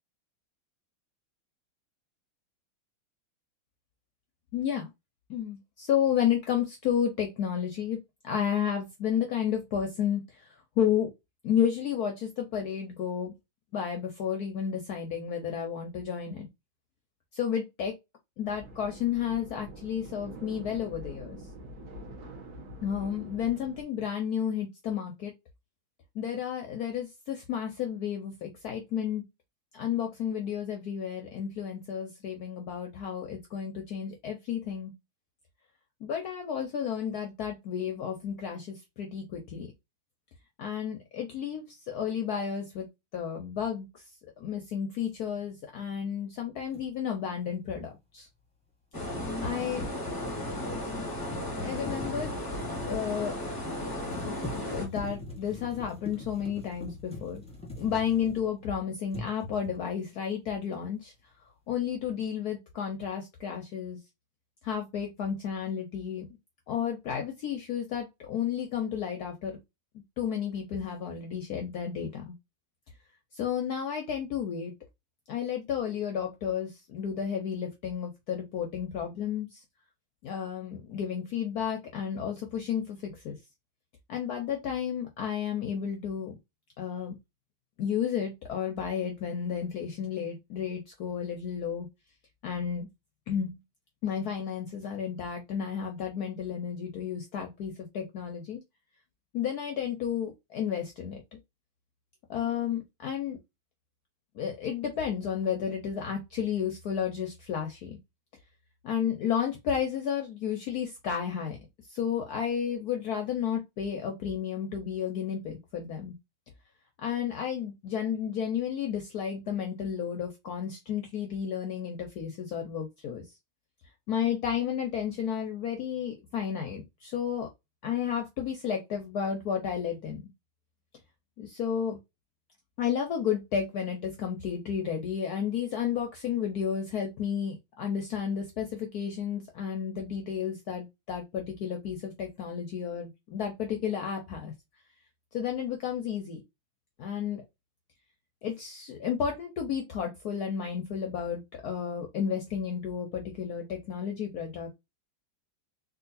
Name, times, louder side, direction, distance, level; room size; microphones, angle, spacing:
voice 1, 4.5-4.9 5.3-8.0 8.2-10.5 10.8-11.1 11.4-13.3 13.7-16.5 17.3-17.9 18.4-21.4 22.8-25.3 26.1-29.2 29.7-34.9 36.0-39.7 40.6-42.9 43.1-44.0 44.4-48.3 49.4-49.9 51.6-52.4 52.8-53.4 54.2-57.4 57.8-61.1 61.7-64.0 64.6-66.3 66.7-69.6 70.2-72.3 73.3-74.7 75.3-79.6 80.2-83.4 84.1-86.4 86.8-87.1 87.8-91.9 92.4-92.9 93.3-93.6 94.0-98.6 99.3-101.2 102.3-103.4 104.3-108.0 108.8-111.6 111.9-116.1 117.0-123.2 124.1-127.5 127.8-130.2 131.4-132.0 132.8-144.5 145.3-146.4 147.0-147.4 148.4-154.7, left 8 dB, 70° left, 0.9 m, -32 dB
sound 1, 18.4-23.8, right 1 dB, 55° right, 1.4 m, -45 dB
sound 2, 46.7-46.9 50.0-58.7 59.1-59.9, left 2 dB, 5° left, 1.0 m, -42 dB
sound 3, 48.9-54.9, left 1 dB, 20° left, 0.5 m, -35 dB
3.7 x 2.5 x 2.5 m
omnidirectional pair, 2.2 m